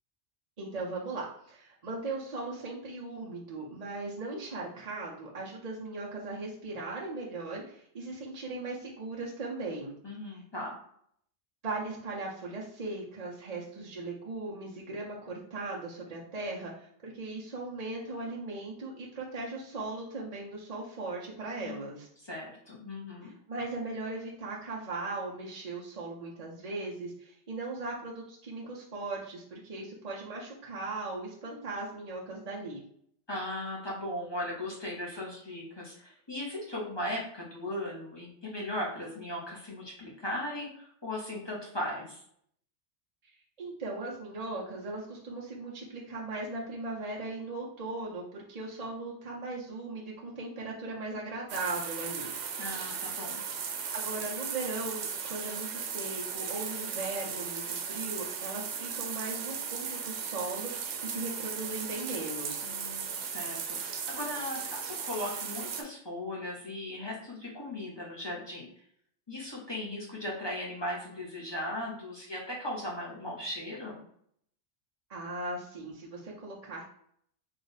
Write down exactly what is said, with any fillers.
Então vamos lá. Manter o solo sempre úmido, mas não encharcado, ajuda as minhocas a respirarem melhor e se sentirem mais seguras também. Hum, tá. Vale espalhar folhas secas, restos de legumes e grama cortada sobre a terra, porque isso aumenta o alimento e protege o solo também do sol forte para elas. Certo. Uhum. Mas é melhor evitar cavar ou mexer o solo muitas vezes e não usar produtos químicos fortes, porque isso pode machucar ou espantar as minhocas dali. Ah, tá bom. Olha, gostei dessas dicas. E existe alguma época do ano em que é melhor para as minhocas se multiplicarem ou assim tanto faz? Então, as minhocas, elas costumam se multiplicar mais na primavera e no outono, porque o solo está mais úmido e com temperatura mais agradável ali. Ah, tá bom. Agora, no verão, quando é muito seco, ou no inverno muito frio, elas ficam mais no fundo do solo e se reproduzem bem menos. Hum, certo. Agora, caso eu coloque muitas folhas e restos de comida no jardim, isso tem risco de atrair animais indesejados e até causar ma- um mau cheiro? Ah, sim, se você colocar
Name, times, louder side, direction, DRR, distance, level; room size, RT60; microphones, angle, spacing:
voice 1, 0.6-9.9 11.6-22.1 23.2-32.8 43.6-52.3 53.9-62.7 75.1-76.8, right 2 dB, 40° right, -4 dB, 0.7 m, -38 dB
voice 2, 10.0-10.8 21.6-21.9 22.2-23.3 33.3-42.2 52.6-53.4 62.6-68.7 69.3-74.0, left 1 dB, 25° left, -4 dB, 1.0 m, -37 dB
sound 1, 51.5-65.8, right 6 dB, 90° right, 1.0 m, -36 dB
3.6 x 2.4 x 4.0 m, 0.66 s
omnidirectional pair, 1.2 m